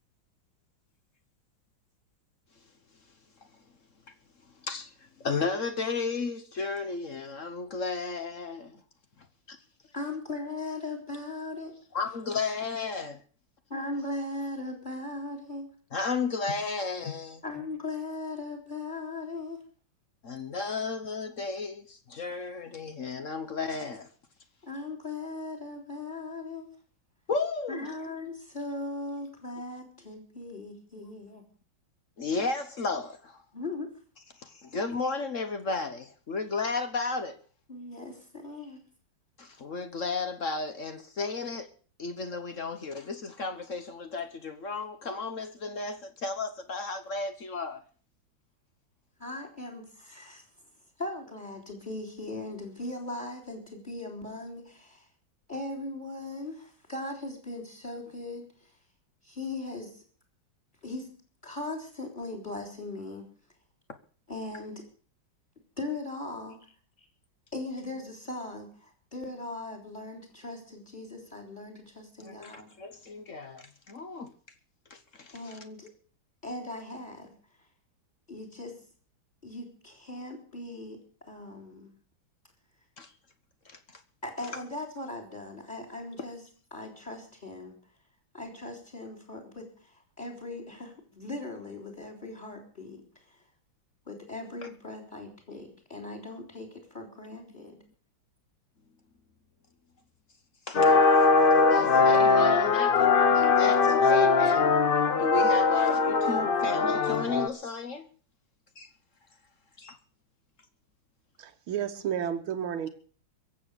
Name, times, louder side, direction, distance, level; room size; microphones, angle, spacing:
voice 1, 5.2-8.8 9.5-9.6 11.9-13.2 15.9-17.4 20.2-24.1 27.3-28.0 31.0-31.1 32.2-33.4 34.4-37.4 39.4-41.7 42.0-47.8 72.2-74.3 74.9-75.6 83.0-83.1 83.6-83.8 94.6-94.7 100.7-101.0 101.6-104.7 105.2-108.1 108.8-108.9 109.8-110.0, left 4 dB, 45° left, 1.1 m, -33 dB
voice 2, 9.9-11.7 13.7-15.7 17.4-19.6 24.6-26.7 27.7-31.4 33.5-33.9 37.7-38.8 49.2-50.4 51.0-55.1 55.5-58.7 59.2-60.0 60.8-61.1 61.4-63.2 64.3-64.8 65.8-66.6 67.5-72.7 75.3-75.9 76.4-77.3 78.3-78.8 79.4-81.0 81.3-81.9 84.2-86.4 86.7-87.7 88.3-93.0 93.3-93.4 94.1-97.8, left 2 dB, 20° left, 3.8 m, -39 dB
concert church yard, 100.7-107.5, left 4 dB, 80° left, 0.4 m, -21 dB
voice 3, 111.4-112.9, right 9 dB, 85° right, 1.8 m, -31 dB
22.5 x 7.7 x 6.8 m
omnidirectional pair, 2.2 m